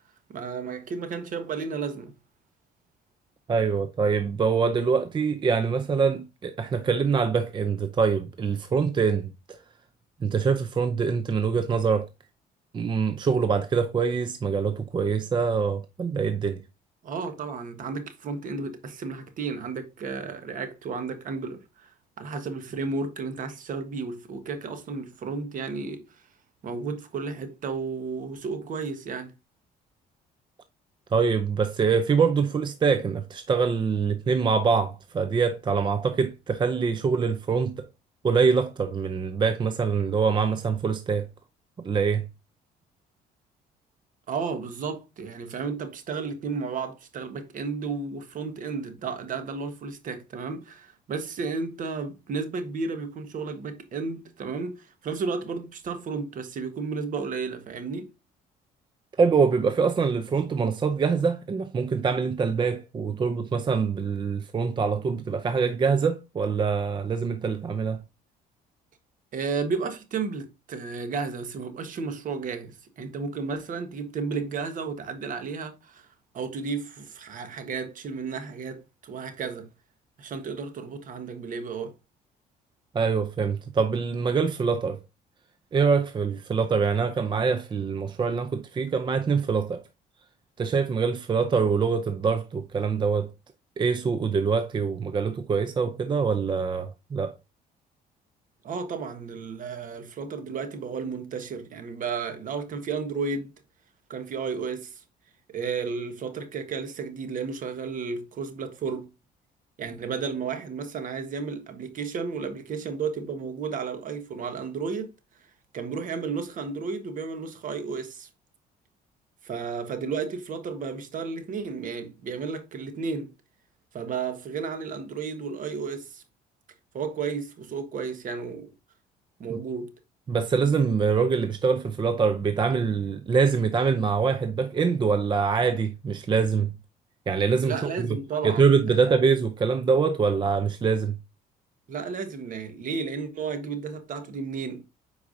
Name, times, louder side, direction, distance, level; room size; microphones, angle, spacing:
voice 1, 0.3-2.1 17.0-21.9 22.2-26.0 26.6-29.3 44.3-58.1 69.3-76.1 76.3-79.7 80.2-81.9 98.6-103.5 104.1-105.0 105.5-109.1 109.8-115.1 115.7-118.3 119.4-123.3 123.9-126.2 126.9-128.7 129.4-129.9 137.7-139.0 141.9-144.8, right 5 dB, 50° right, 1.4 m, -33 dB
voice 2, 3.5-9.6 10.2-12.1 12.7-16.6 31.1-37.9 38.2-41.3 41.8-42.3 59.2-68.0 82.9-85.0 85.7-89.8 90.6-93.3 93.8-97.3 129.5-129.6 130.3-136.7 137.3-138.1 138.4-141.2, right 5 dB, 25° right, 0.5 m, -24 dB
8.4 x 4.7 x 2.6 m
cardioid pair, 110°, 17 cm